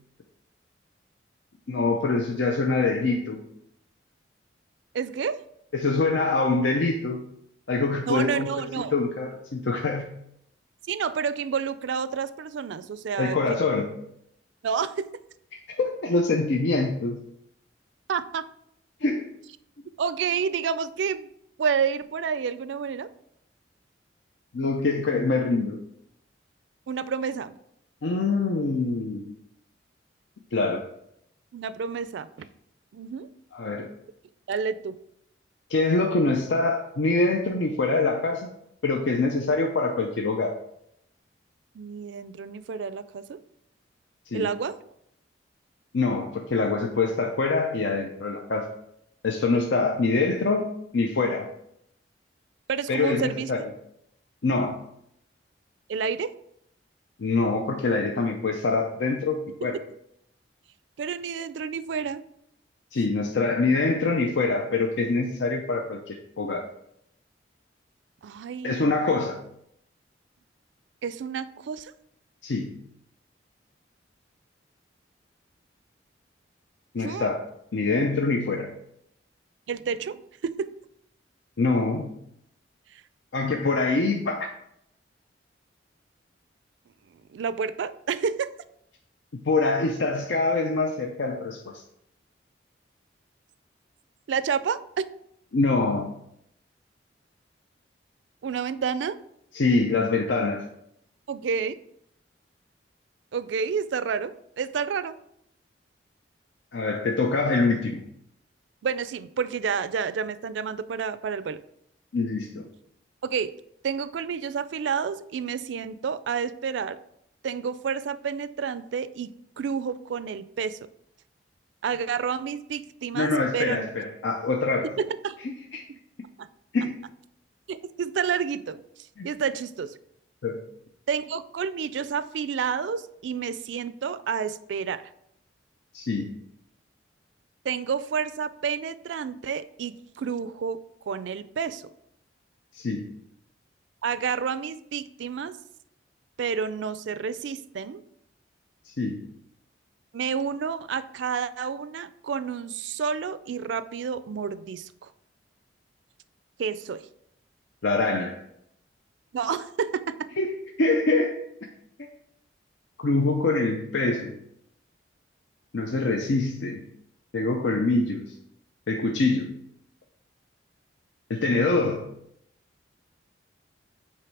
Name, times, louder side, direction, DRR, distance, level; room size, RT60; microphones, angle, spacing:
voice 1, 1.7-3.4 5.7-7.2 7.7-8.5 8.8-10.1 13.2-13.9 15.5-17.2 19.0-19.3 24.5-25.8 28.0-29.3 30.5-30.9 33.5-33.9 35.7-38.5 38.8-40.5 44.3-44.5 45.9-48.7 49.2-51.5 52.9-53.6 54.4-54.8 57.2-59.8 62.9-66.6 68.6-69.4 72.4-72.8 76.9-77.4 77.7-78.7 81.6-82.1 83.3-84.5 89.3-91.6 95.5-96.1 99.5-100.7 106.7-108.0 112.1-112.7 123.1-124.9 125.4-125.8 126.7-127.0 129.2-129.3 130.4-130.6 135.9-136.3 142.7-143.1 148.9-149.2 157.8-158.4 160.4-160.5 160.8-161.4 163.0-164.3 165.7-166.8 167.3-168.3 168.9-169.5 171.3-172.1, left 3 dB, 80° left, 2 dB, 0.6 m, -25 dB
voice 2, 4.9-5.4 8.1-8.9 10.9-13.6 14.6-15.1 18.1-18.5 20.0-21.3 21.6-23.1 26.9-27.6 31.5-32.5 32.9-33.3 34.5-35.0 41.8-43.4 44.3-44.8 52.7-53.5 55.9-56.3 59.6-59.8 61.0-62.2 68.2-68.9 71.0-71.9 77.0-77.3 79.7-80.7 87.3-88.5 94.3-95.1 98.4-99.2 101.3-101.7 103.3-105.2 108.8-111.6 113.2-113.5 113.8-117.0 117.4-120.8 121.8-123.9 125.0-125.4 125.9-126.0 126.4-126.5 127.7-128.8 129.2-130.0 131.1-135.0 137.6-141.8 144.0-145.6 146.4-148.0 150.1-155.1 156.6-157.1 159.3-160.3, right 6 dB, 75° right, 15 dB, 0.4 m, -29 dB
8.4 x 3.1 x 4.6 m, 0.75 s
head